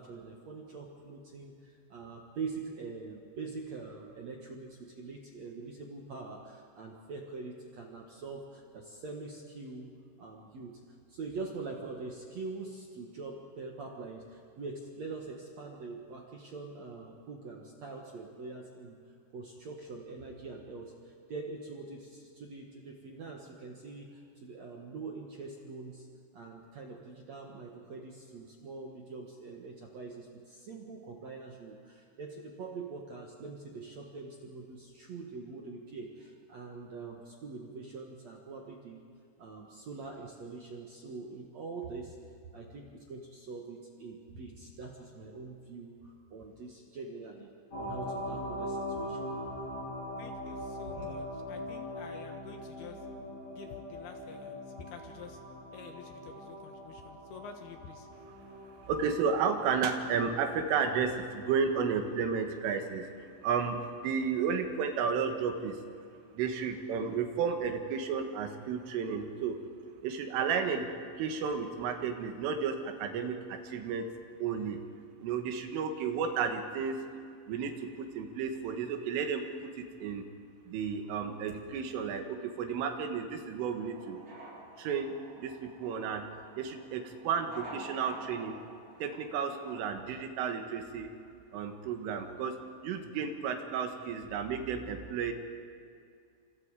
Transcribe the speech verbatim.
uh, furniture, clothing, uh, basic uh, basic uh, electronics with relatable power and fair credit can absorb the semi-skilled um, youth. So it's just more like for the skills to job pipelines, we let us expand the vacation uh, program style to employers in construction, energy, and health. Then it's to the, to the, to the finance, you can see to the um, low interest loans and kind of digital microcredits to small, medium um, enterprises with simple compliance rule. Then to the public workers, let me see the short-term stimulus through the road repair and um, school renovations and probably the um, solar installation. So in all this, I think it's going to solve it a bit. That is my own view on this generally, on how to tackle the situation. Thank you so much. I think I am going to just give the last uh, speaker to just a little bit of his own contribution. So over to you, please. Okay, so how can um, Africa address its growing unemployment crisis? Um, the only point I will just drop is they should um, reform education and skill training. So they should align education with market needs, not just academic achievements only. You know, they should know, okay, what are the things we need to put in place for this? Okay, let them put it in the um, education, like, okay, for the market needs, this is what we need to train these people on, and they should expand vocational training, technical schools, and digital literacy um, program, because youth gain practical skills that make them employed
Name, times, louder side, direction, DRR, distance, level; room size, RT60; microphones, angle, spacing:
voice 1, 0.0-9.9 10.2-26.1 26.3-39.1 39.4-42.2 42.5-49.3 51.0-51.1, right 4 dB, 60° right, 1 dB, 1.8 m, -44 dB
sound 1, 47.7-60.3, left 1 dB, 35° left, 6.4 m, -41 dB
voice 2, 50.2-53.0 53.5-55.4 55.7-58.1, left 6 dB, 65° left, 5 dB, 2.8 m, -49 dB
voice 3, 58.7-63.1 63.4-65.8 66.3-69.6 70.0-70.9 71.2-74.1 74.4-74.8 75.2-77.0 77.5-80.2 80.7-84.2 84.8-86.2 86.6-88.6 89.0-91.1 91.5-92.5 92.8-95.3, right 6 dB, 90° right, 6 dB, 4.2 m, -32 dB
sound 2, 83.6-89.8, right 2 dB, 25° right, 3.8 m, -50 dB
29.0 x 27.0 x 5.0 m, 2.3 s
omnidirectional pair, 5.6 m